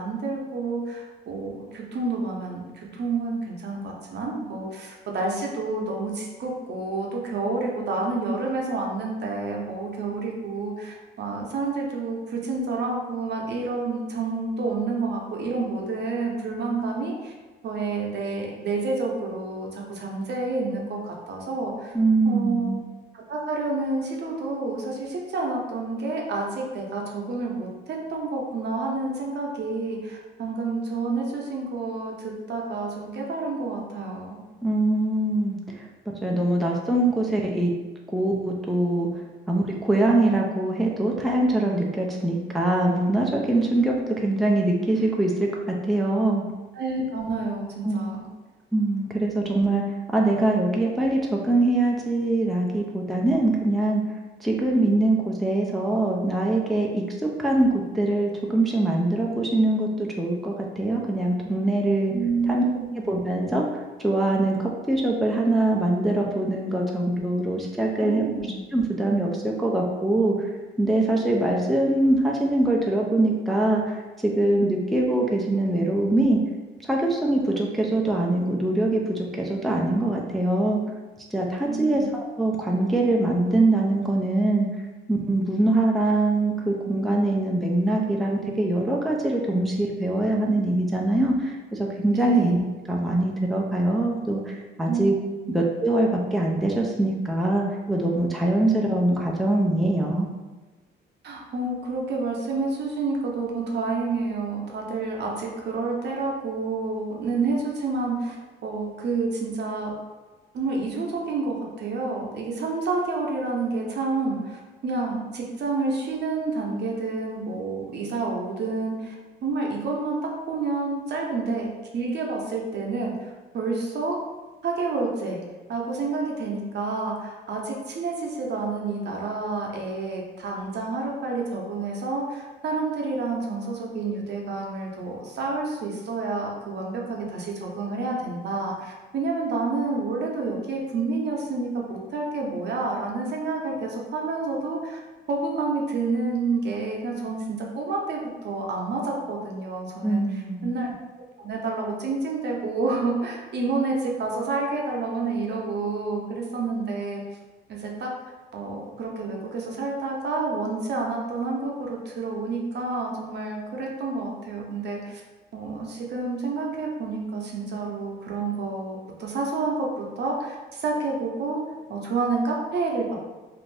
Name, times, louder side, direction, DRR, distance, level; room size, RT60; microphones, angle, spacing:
voice 1, 0.0-17.3 17.6-21.9 22.2-22.7 23.1-34.4 46.7-48.3 62.1-62.9 68.0-68.6 81.6-82.1 92.1-92.5 94.8-95.0 95.4-95.6 101.2-108.4 108.6-109.9 110.5-119.1 119.4-124.2 124.6-125.4 125.7-145.0 145.3-150.2 150.6-150.9 151.4-157.2 157.7-158.1 158.5-165.2 165.5-171.6 171.9-173.1, right 3 dB, 60° right, -1 dB, 0.7 m, -29 dB
voice 2, 21.9-22.8 34.6-35.9 36.2-37.7 38.1-39.1 39.5-46.4 47.8-48.2 48.7-54.0 54.4-62.1 62.5-62.6 63.1-68.3 68.7-70.5 70.8-76.4 76.8-80.8 81.3-84.7 85.1-92.6 92.9-95.1 95.5-100.3 150.0-150.6, right 2 dB, ahead, -1 dB, 0.3 m, -23 dB
2.5 x 2.5 x 3.2 m, 1.2 s
cardioid pair, 90°, 20 cm